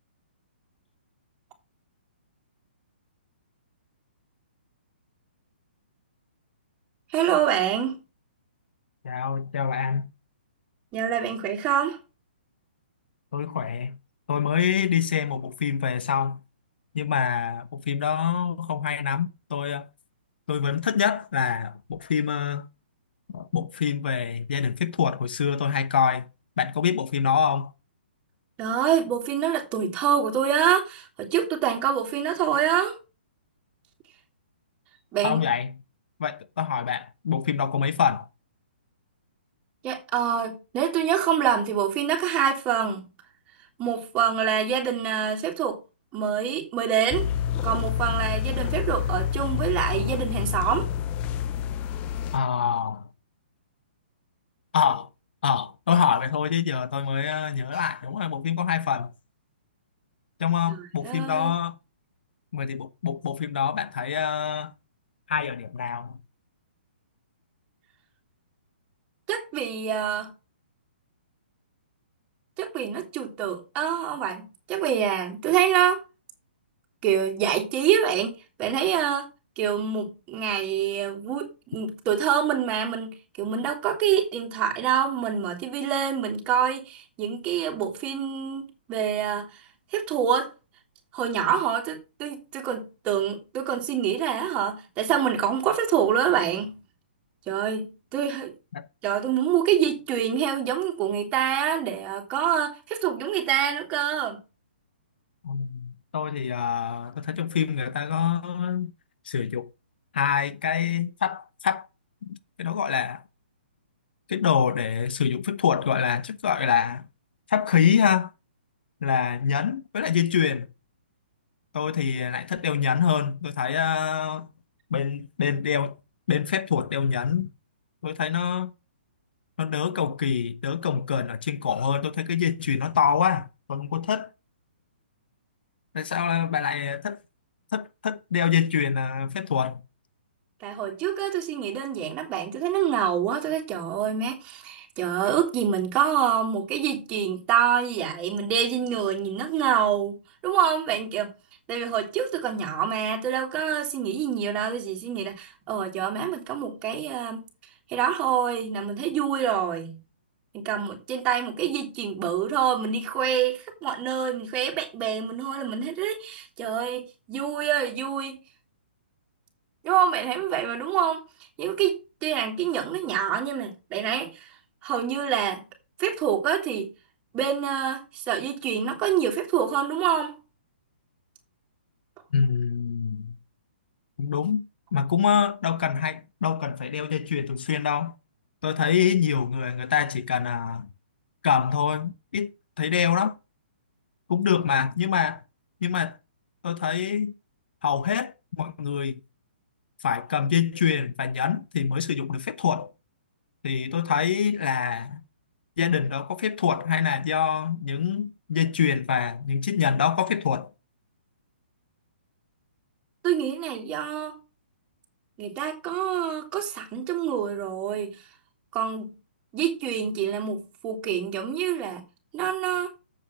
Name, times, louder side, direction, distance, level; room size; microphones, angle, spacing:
voice 1, 7.1-8.0 10.9-12.0 28.6-33.0 35.1-35.5 39.8-43.1 43.8-45.8 46.1-47.3 47.6-50.9 60.7-61.5 69.3-70.3 72.6-76.0 77.0-79.3 79.6-89.6 89.9-90.5 91.1-96.8 97.5-98.5 99.0-104.4 122.1-122.2 140.6-151.3 151.7-157.4 157.9-160.0 160.5-168.4 169.8-171.2 171.6-174.5 174.8-175.6 176.0-176.9 177.3-180.4 213.2-214.4 215.4-218.2 218.7-219.2 219.5-222.1 222.3-222.9, right 9 dB, 25° right, 3.3 m, -26 dB
voice 2, 9.0-10.0 13.3-14.0 14.3-16.4 16.9-19.9 20.5-22.7 23.3-26.3 26.6-27.7 35.2-35.7 36.2-38.3 52.3-53.1 54.7-55.1 55.4-59.1 60.4-61.7 62.5-64.7 65.3-66.2 98.7-98.9 105.4-108.9 109.3-109.7 110.1-111.9 112.2-113.2 114.3-117.1 117.5-118.3 119.0-120.7 121.7-124.5 124.9-125.9 126.3-127.5 128.0-128.7 129.6-134.3 135.9-137.2 137.7-139.8 182.3-183.4 184.2-184.7 184.9-188.1 188.6-190.9 191.4-192.5 192.8-193.3 194.3-195.4 195.8-196.2 196.6-197.3 197.8-199.2 200.0-202.9 203.6-205.2 205.8-210.7, left 8 dB, 65° left, 0.9 m, -25 dB
sound 1, 47.1-52.4, left 10 dB, 25° left, 0.7 m, -28 dB
8.0 x 7.2 x 6.2 m
hypercardioid pair, 140°, 6 cm